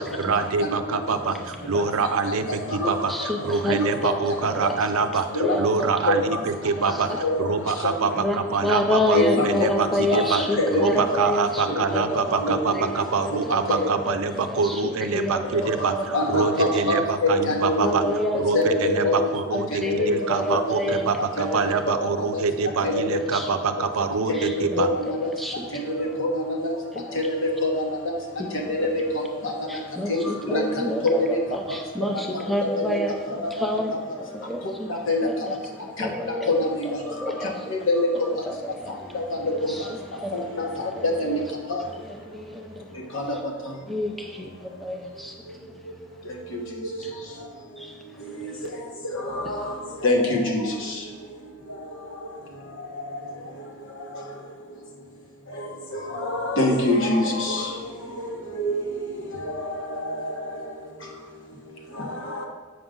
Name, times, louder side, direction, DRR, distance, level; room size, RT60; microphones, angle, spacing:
voice 1, 0.0-10.4 10.8-24.9, right 5 dB, 75° right, 8 dB, 0.5 m, -25 dB
voice 2, 3.1-4.1 4.4-4.7 5.4-5.9 8.2-11.6 11.9-13.0 13.5-13.9 14.3-14.8 15.1-16.2 17.8-19.2 19.5-21.0 21.4-21.7 22.8-23.0 23.3-23.5 24.3-24.8 25.4-25.8 26.9-27.0 28.4-28.5 29.7-34.9 35.2-35.5 36.0-36.5 37.2-37.5 38.5-38.9 39.4-39.8 40.2-41.0 42.0-42.5 43.9-45.3 47.8-47.9, left 1 dB, ahead, 1 dB, 0.5 m, -29 dB
voice 3, 9.1-9.5 10.1-10.2 10.6-10.8 12.4-12.5 15.8-15.9 16.1-17.0 17.2-17.9 18.5-19.2 20.5-20.6 22.0-22.4 22.8-22.9 24.3-24.4 24.8-25.0 26.2-26.6 27.2-27.3 27.6-27.8 28.7-28.9 29.4-29.5 30.1-30.2 30.5-30.6 31.3-31.4 32.9-33.0 35.1-35.3 36.5-36.7 37.9-38.1 39.1-39.2 40.6-40.7 41.2-41.4 41.7-41.8 43.1-43.4 49.4-49.6 50.0-50.6 56.3-57.6 58.6-58.7 59.5-59.6, left 2 dB, 60° left, 0 dB, 1.3 m, -23 dB
8.0 x 6.1 x 3.8 m, 1.3 s
head